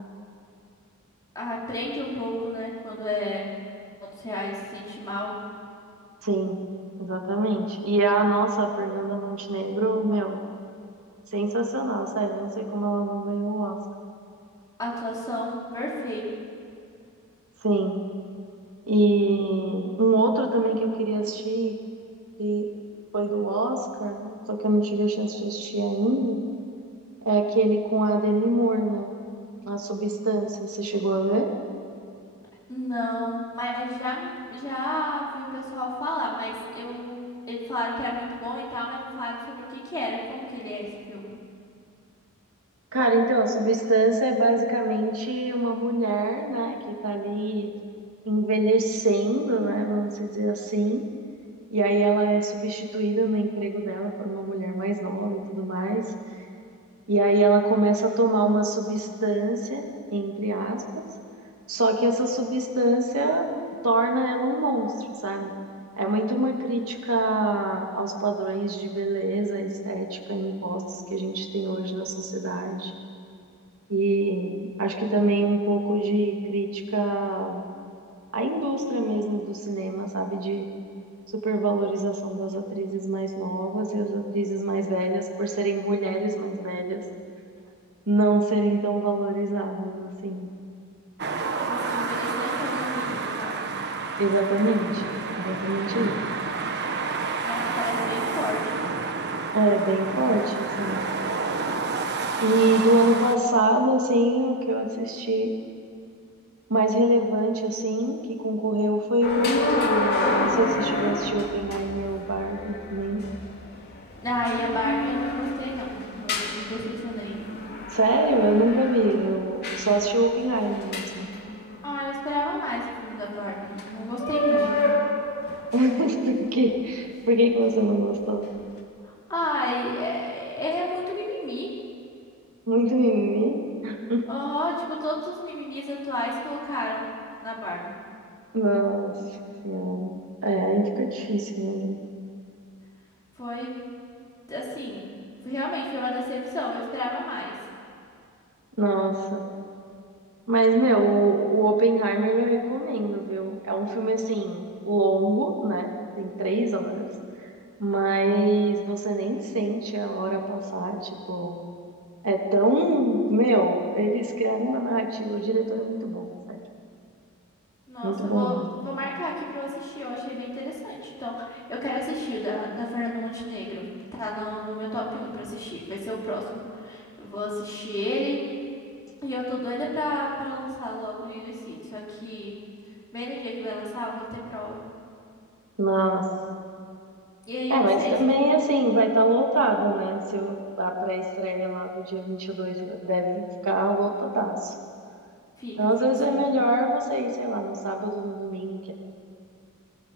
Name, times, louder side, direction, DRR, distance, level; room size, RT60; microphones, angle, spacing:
voice 1, 1.3-3.5 4.0-5.4 14.8-16.2 32.7-37.1 37.5-41.4 91.6-93.7 97.4-98.7 114.2-117.4 121.8-125.0 129.0-131.7 134.3-137.1 137.4-137.9 143.4-143.7 144.5-145.1 145.4-147.5 150.9-151.0 167.9-173.9 174.2-178.5 179.2-182.5 183.1-184.8 187.5-188.5 195.6-195.8 196.3-196.4, left 1 dB, 15° left, -4 dB, 4.5 m, -31 dB
voice 2, 6.2-6.6 7.0-10.4 11.3-13.8 17.6-18.0 18.9-21.7 22.4-22.6 23.1-26.4 27.2-29.1 29.7-31.5 42.9-47.7 48.3-51.0 51.7-56.0 57.1-59.8 60.1-61.0 61.7-63.5 63.8-65.5 66.0-70.8 71.1-72.9 73.9-77.6 78.3-80.7 81.3-87.0 88.1-90.5 94.2-95.0 95.4-96.1 99.5-101.0 102.4-105.5 106.7-113.2 117.9-121.3 125.7-128.5 132.7-134.2 138.5-139.1 139.6-140.2 140.4-142.0 148.8-149.4 150.5-155.9 156.2-157.1 157.8-161.6 162.2-166.3 168.0-168.6 185.8-186.2 187.7-194.7 195.8-198.9, right 2 dB, 75° right, 2 dB, 2.8 m, -24 dB
sound 1, 91.2-103.4, right 4 dB, 50° right, 1.3 m, -29 dB
sound 2, 109.2-121.9 123.7-123.9 124.2-126.0 126.7-126.8, left 1 dB, 45° left, 2.8 m, -28 dB
25.5 x 20.0 x 7.8 m, 2.4 s
head